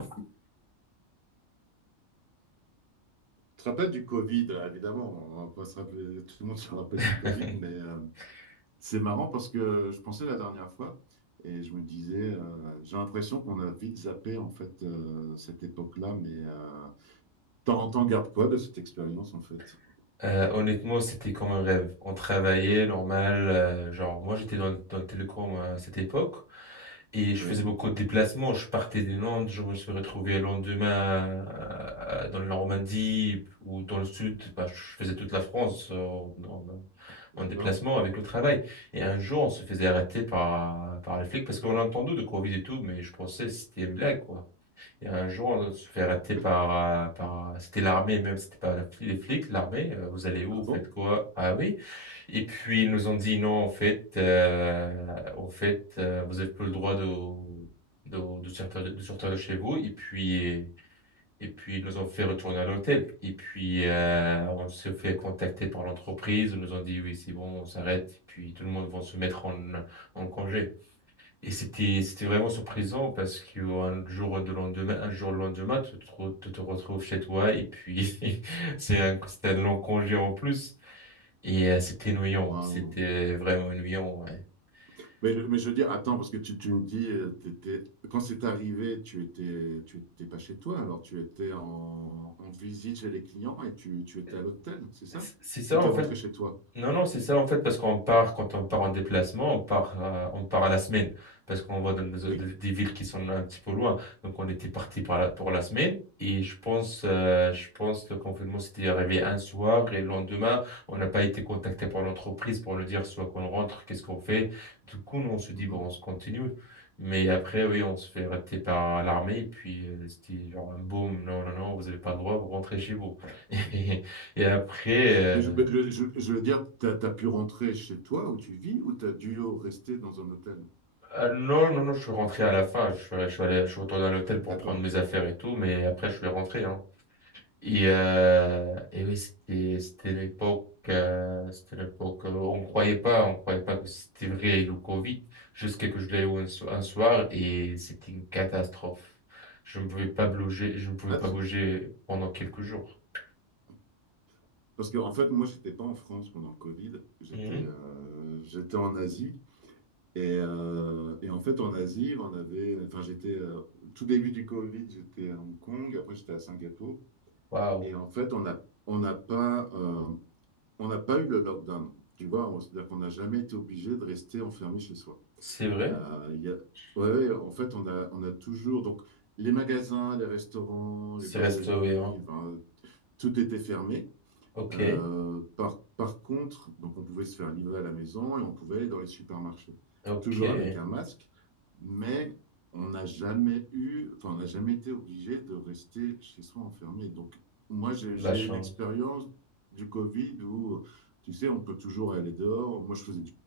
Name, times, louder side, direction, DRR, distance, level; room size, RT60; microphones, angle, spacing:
voice 1, 3.6-8.1 8.8-10.9 11.4-17.2 17.7-19.8 27.4-27.6 37.3-37.7 50.5-50.8 82.4-83.0 85.0-87.8 88.1-95.3 95.8-96.5 102.2-102.4 115.7-115.9 125.3-130.7 134.5-134.8 151.1-151.4 154.8-159.3 159.6-159.7 160.1-167.0 167.8-168.6 168.9-170.2 170.8-171.9 172.2-175.1 175.4-175.6 175.9-176.6 177.0-178.9 179.4-184.1 184.7-189.6 190.2-191.1 191.8-192.3 192.7-197.3 197.7-199.3 199.7-201.0 201.3-203.3, right 4 dB, 60° right, 5 dB, 0.8 m, -33 dB
voice 2, 7.0-7.4 8.2-8.5 20.2-33.4 33.6-44.4 44.8-50.6 51.0-57.6 58.1-60.7 61.4-68.0 68.3-70.7 71.4-75.8 76.1-81.1 81.4-84.4 95.2-96.0 96.8-104.1 104.4-125.5 131.1-136.8 137.6-140.6 140.8-141.5 141.8-148.9 149.3-152.8 153.1-153.2 157.3-157.6 167.5-167.9 175.4-176.0 181.2-182.1 184.5-185.0 190.0-190.7 198.1-198.7, equal, ahead, -5 dB, 1.9 m, -29 dB
3.5 x 3.2 x 2.4 m, 0.32 s
omnidirectional pair, 1.4 m